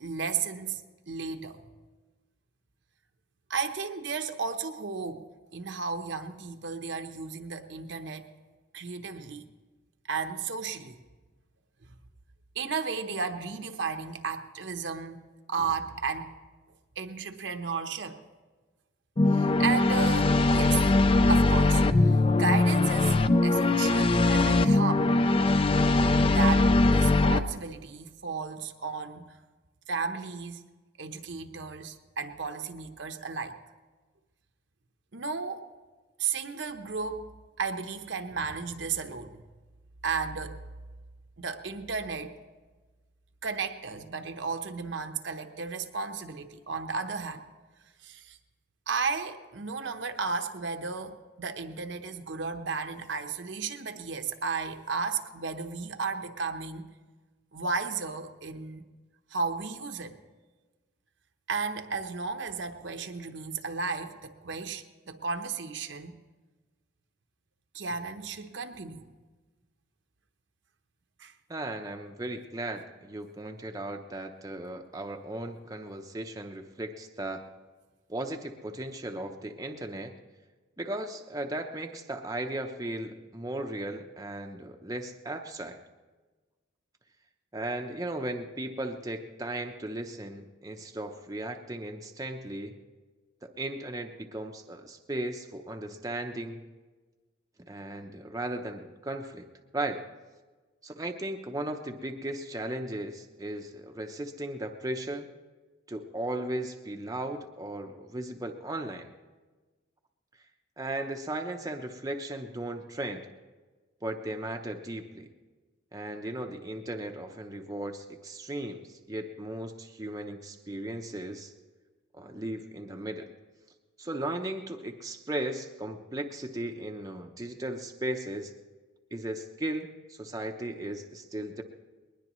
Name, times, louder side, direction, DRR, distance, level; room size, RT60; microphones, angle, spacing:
voice 1, 0.0-1.6 3.5-8.3 8.7-9.4 10.1-11.0 12.5-15.2 15.5-16.3 17.0-18.2 19.3-20.8 21.3-23.2 23.4-25.1 26.2-29.3 29.9-30.6 31.0-33.6 35.1-35.7 36.2-37.3 37.6-39.4 40.0-40.6 41.4-42.4 43.4-47.4 48.0-48.4 48.9-56.9 57.5-58.8 59.3-60.2 61.5-66.2 67.7-69.0 71.2-71.3, right 5 dB, 65° right, 6 dB, 0.9 m, -34 dB
sound 1, 19.2-27.4, left 2 dB, 30° left, 0.4 m, -22 dB
voice 2, 71.5-77.4 78.1-80.1 80.8-85.8 87.5-92.7 93.4-96.6 97.7-99.5 99.7-100.0 100.8-105.3 105.9-109.1 110.8-113.3 114.0-115.3 115.9-121.5 122.1-123.3 124.0-128.5 129.1-131.6, right 1 dB, 20° right, 3 dB, 0.7 m, -36 dB
20.5 x 20.5 x 3.1 m, 1.3 s
head